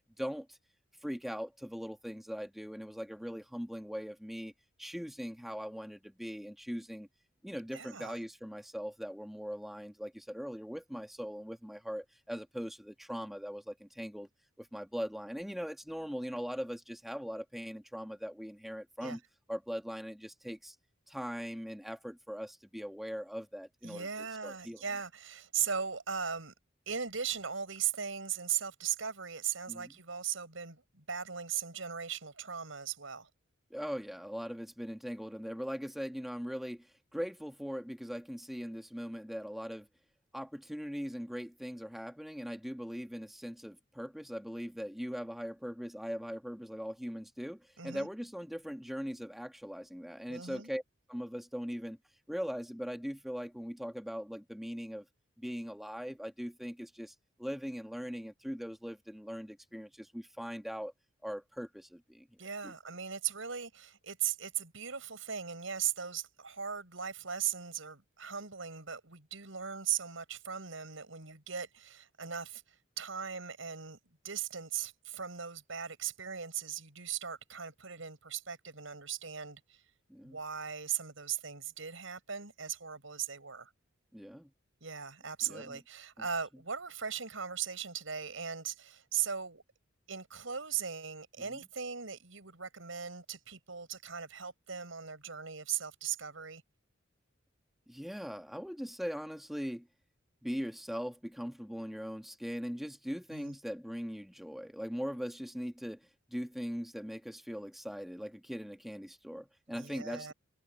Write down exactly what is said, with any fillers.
don't freak out to the little things that I do. And it was like a really humbling way of me choosing how I wanted to be and choosing, you know, different Yeah. values for myself that were more aligned, like you said earlier, with my soul and with my heart, as opposed to the trauma that was like entangled with my bloodline. And, you know, it's normal. You know, a lot of us just have a lot of pain and trauma that we inherit Yeah. from our bloodline. And it just takes time and effort for us to be aware of that in order to start Yeah, healing it. yeah. So, um, in addition to all these things and self-discovery, it sounds like Mhm. you've also been battling some generational trauma as well. Oh yeah, a lot of it's been entangled in there. But like I said, you know, I'm really grateful for it because I can see in this moment that a lot of opportunities and great things are happening. And I do believe in a sense of purpose. I believe that you have a higher purpose, I have a higher purpose, like all humans do, and that Mhm, we're just on different journeys of actualizing that. And it's mhm. okay. Some of us don't even realize it, but I do feel like when we talk about like the meaning of being alive, I do think it's just living and learning, and through those lived and learned experiences, we find out our purpose of being here. Yeah, I mean, it's really it's it's a beautiful thing, and yes, those hard life lessons are humbling, but we do learn so much from them that when you get enough time and distance from those bad experiences, you do start to kind of put it in perspective and understand Yeah. why some of those things did happen, as horrible as they were. Yeah. Yeah, Yeah, absolutely. that's for Uh, sure. what a refreshing conversation today. And so, in closing, Mhm. anything that you would recommend to people to kind of help them on their journey of self discovery? Yeah, I would just say honestly, be yourself, be comfortable in your own skin, and just do Mhm. things that bring you joy. Like more of us just need to do things that make us feel excited, like a kid in a candy store. And I think that's Yeah.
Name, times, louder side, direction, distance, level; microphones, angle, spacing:
voice 1, 0.2-0.6 1.0-4.5 4.8-7.1 7.4-14.3 14.6-19.2 19.5-20.8 21.1-24.8 29.7-29.9 33.7-39.9 40.3-50.8 51.1-52.0 52.3-55.0 55.4-60.9 61.2-62.3 62.6-62.7 80.1-80.4 84.1-84.5 85.5-85.8 91.5-91.6 97.9-99.9 100.4-110.3, equal, ahead, 1.3 m, -40 dB
voice 2, 7.7-8.2 19.0-19.2 23.8-26.5 26.9-33.3 47.8-48.1 50.3-50.7 62.4-72.6 73.0-74.0 74.2-79.8 80.2-83.7 84.8-89.6 90.1-96.6 103.3-103.5 109.7-110.3, right 8 dB, 80° right, 5.0 m, -38 dB
head